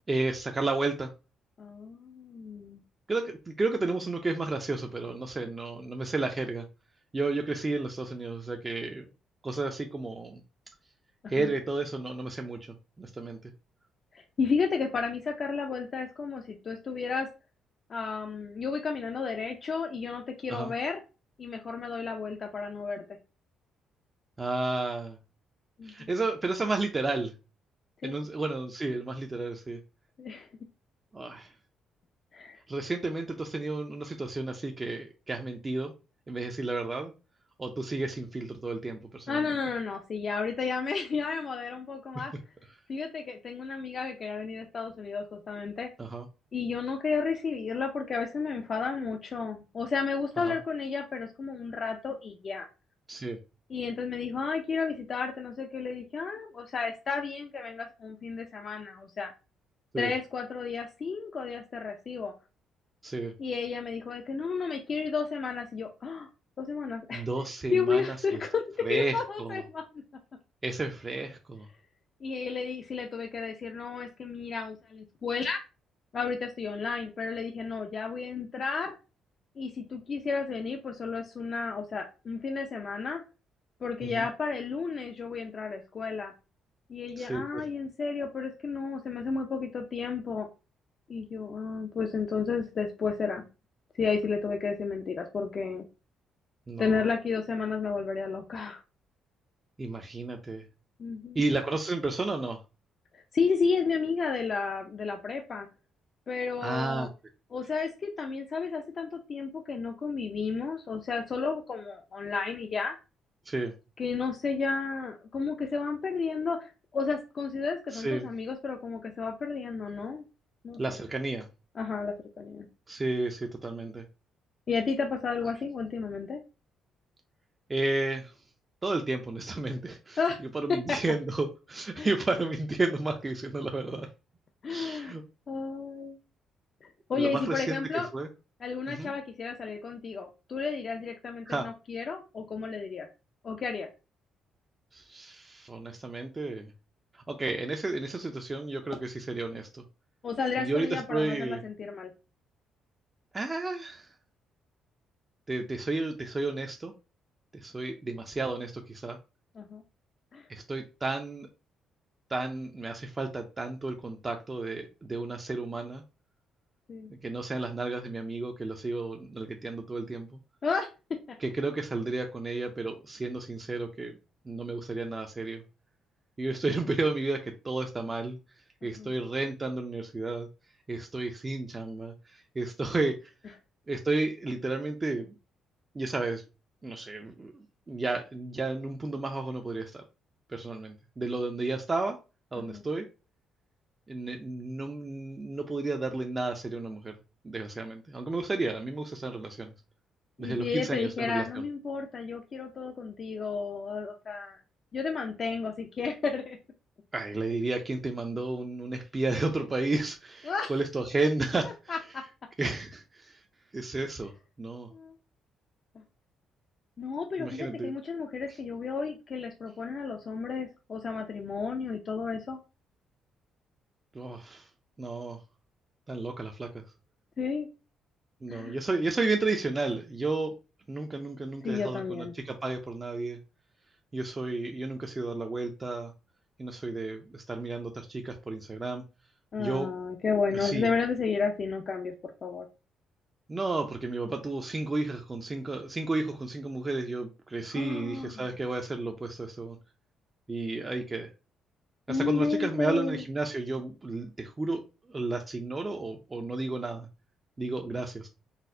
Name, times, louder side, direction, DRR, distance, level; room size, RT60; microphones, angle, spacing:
voice 1, 0.1-1.1 3.1-6.7 7.1-9.1 9.4-10.4 11.3-13.4 20.5-20.7 24.4-25.2 25.8-27.3 28.0-29.8 31.1-31.5 32.7-35.9 36.3-37.1 37.6-39.5 46.0-46.3 50.4-50.6 53.1-53.4 59.9-60.1 63.0-63.3 67.1-68.2 68.8-69.6 70.6-71.7 84.0-84.3 87.2-87.6 96.7-97.1 99.8-100.6 101.3-102.6 106.6-107.1 113.5-113.7 117.9-118.3 120.8-121.5 122.9-124.0 127.7-128.3 128.8-130.2 130.5-134.1 134.7-135.2 137.2-137.8 138.1-138.3 138.9-139.1 141.5-141.7 144.9-146.7 147.1-149.8 150.6-151.6 153.3-154.1 155.5-156.9 157.5-159.2 160.5-161.5 162.3-166.0 167.1-170.4 171.4-174.1 174.5-175.6 176.4-178.4 178.8-180.5 180.9-183.3 183.9-185.3 185.9-186.4 186.8-190.0 190.5-192.2 192.5-193.1 194.1-197.1 197.4-199.7 200.4-201.6 207.1-211.9 212.6-213.4 213.7-214.3 214.6-214.9 217.4-217.9 224.1-224.7 225.0-225.4 226.1-226.7 228.4-230.5 230.9-233.4 234.1-236.1 236.6-239.0 239.6-239.9 240.5-240.9 243.5-249.8 250.5-251.3 252.1-254.8 255.1-257.1 257.6-258.3, right 2 dB, 25° right, 3 dB, 0.4 m, -32 dB
voice 2, 1.6-2.8 11.2-11.5 14.1-17.3 17.9-21.0 21.4-23.0 25.8-26.1 28.0-28.1 30.2-30.5 32.3-32.6 39.3-42.3 42.9-45.9 46.5-52.7 53.7-59.3 60.0-62.3 63.4-66.3 66.6-67.2 67.7-69.8 72.2-75.6 76.1-78.9 79.6-83.2 83.8-86.3 86.9-90.5 91.1-93.4 94.0-95.8 96.8-98.8 101.0-101.4 103.1-105.7 106.3-107.1 107.5-112.9 114.0-120.2 120.6-120.8 121.8-122.7 124.7-126.4 130.2-130.4 130.7-131.0 132.0-132.1 134.6-135.2 135.5-136.2 136.8-138.1 138.6-143.1 143.4-143.9 150.2-152.1 159.6-159.8 160.3-160.5 166.9-167.1 170.6-170.9 171.3-171.4 178.8-179.1 192.6-192.8 200.4-204.6 204.9-206.6 210.4-210.7 211.9-212.2 214.9-215.1 217.0-222.6 227.4-227.7 228.5-228.8 231.6-232.3 239.5-242.7 247.7-248.5 252.1-253.2, left 5 dB, 40° left, 2 dB, 0.4 m, -32 dB
4.0 x 2.1 x 2.5 m, 0.31 s
cardioid pair, 110°, 0 cm